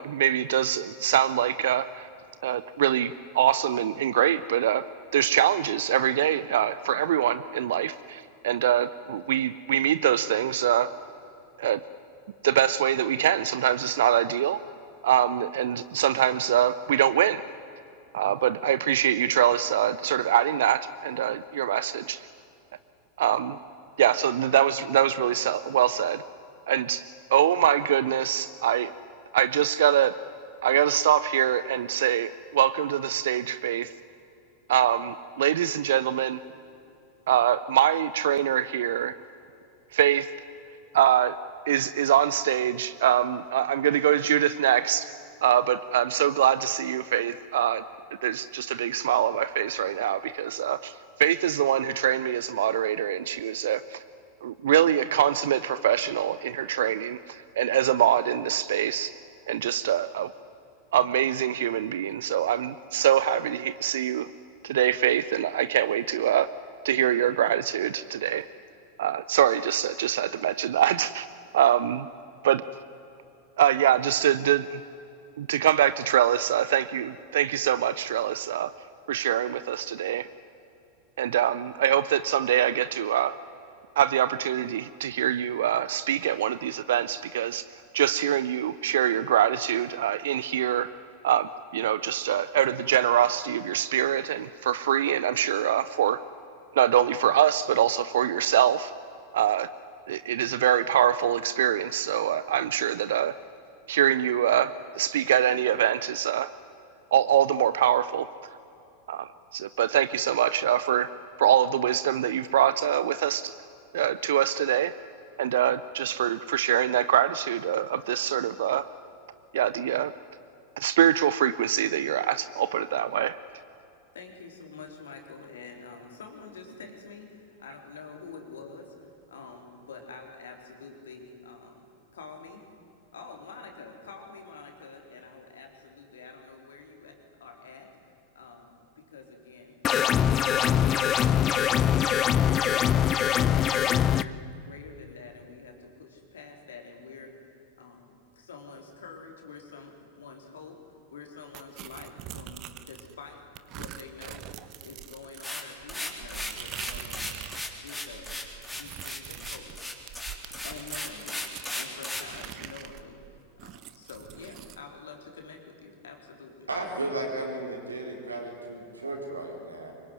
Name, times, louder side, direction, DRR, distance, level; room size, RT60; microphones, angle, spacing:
voice 1, 0.0-2.1 2.4-4.8 5.1-10.9 11.6-11.8 12.4-14.6 15.0-17.4 18.1-22.3 23.2-23.6 24.0-26.2 26.7-27.0 27.3-28.9 29.3-30.2 30.6-33.9 34.7-36.4 37.3-39.2 39.9-40.3 40.9-41.4 41.7-45.1 45.4-47.8 48.2-54.0 54.4-59.1 59.5-60.3 60.9-64.3 64.6-66.5 66.8-68.5 69.0-71.3 71.5-72.1 72.4-72.6 73.6-74.8 75.4-78.7 79.1-80.3 81.2-83.4 84.0-87.6 87.9-90.9 91.2-96.2 96.7-98.9 99.3-99.7 100.1-103.4 103.9-106.5 107.1-108.3 109.1-111.1 111.4-113.5 113.9-114.9 115.4-118.9 119.5-120.1 120.8-123.4, right 11 dB, 60° right, 16 dB, 0.5 m, -24 dB
voice 2, 124.1-131.9 132.1-132.6 133.1-137.9 138.3-139.8 140.2-143.0 143.4-147.4 147.8-148.1 148.4-154.5 154.8-157.3 157.8-158.4 158.7-159.7 160.6-161.5 161.7-166.7, left 5 dB, 65° left, 4 dB, 3.9 m, -46 dB
sound 1, 139.8-144.2, left 9 dB, 25° left, 0.7 m, -23 dB
sound 2, 151.5-153.2 153.6-157.7 158.0-161.7 162.2-164.8, right 12 dB, 40° right, 1.2 m, -43 dB
sound 3, 155.4-162.3, left 1 dB, 5° left, 3.7 m, -36 dB
voice 3, 166.7-169.9, right 2 dB, 75° right, 2 dB, 4.5 m, -34 dB
25.0 x 23.0 x 9.6 m, 2.9 s
figure-of-eight pair, 90°, 0 cm